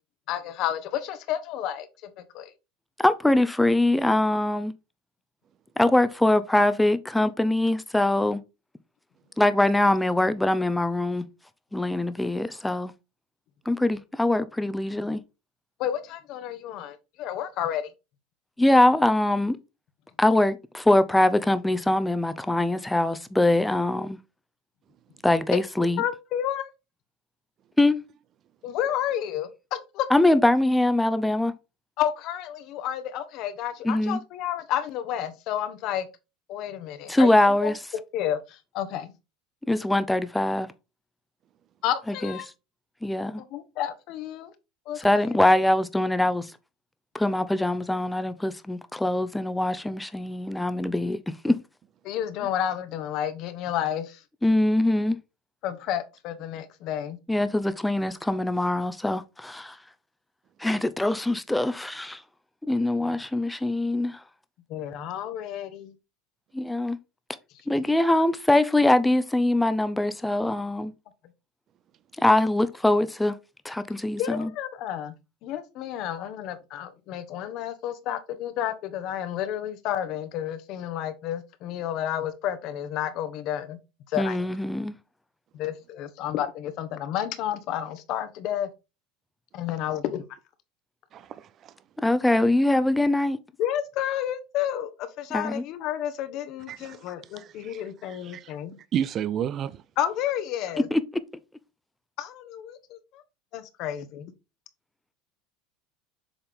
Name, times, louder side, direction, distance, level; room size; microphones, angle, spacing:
voice 1, 0.3-2.5 15.8-17.9 26.0-26.7 28.6-30.3 32.0-36.1 36.5-37.7 38.1-39.1 41.8-42.5 43.4-44.5 44.9-45.1 52.0-54.2 55.6-57.2 64.7-65.9 74.2-75.2 75.4-83.8 84.1-84.4 85.5-88.7 89.5-90.2 93.6-98.8 100.0-100.9 102.2-103.2 103.5-104.3, left 10 dB, 55° left, 1.1 m, -31 dB
voice 2, 3.0-4.7 5.8-8.4 9.4-11.2 11.7-12.9 13.7-15.2 18.6-19.6 20.2-24.2 25.2-26.0 27.8-28.0 30.1-31.5 33.8-34.2 37.1-37.8 39.7-40.7 42.2-42.4 43.0-43.4 45.0-46.5 47.1-51.2 51.4-51.6 54.4-55.2 57.3-59.8 60.6-62.2 62.7-64.2 66.5-67.0 67.7-70.9 72.2-73.4 73.6-74.5 84.2-85.0 92.0-93.4 95.3-95.6 100.9-101.0, left 1 dB, 5° left, 0.7 m, -23 dB
voice 3, 91.1-91.7 96.7-97.0 97.4-97.8 98.1-98.5 98.9-99.8, right 9 dB, 45° right, 0.4 m, -31 dB
7.1 x 3.7 x 3.5 m
hypercardioid pair, 95°, 0 cm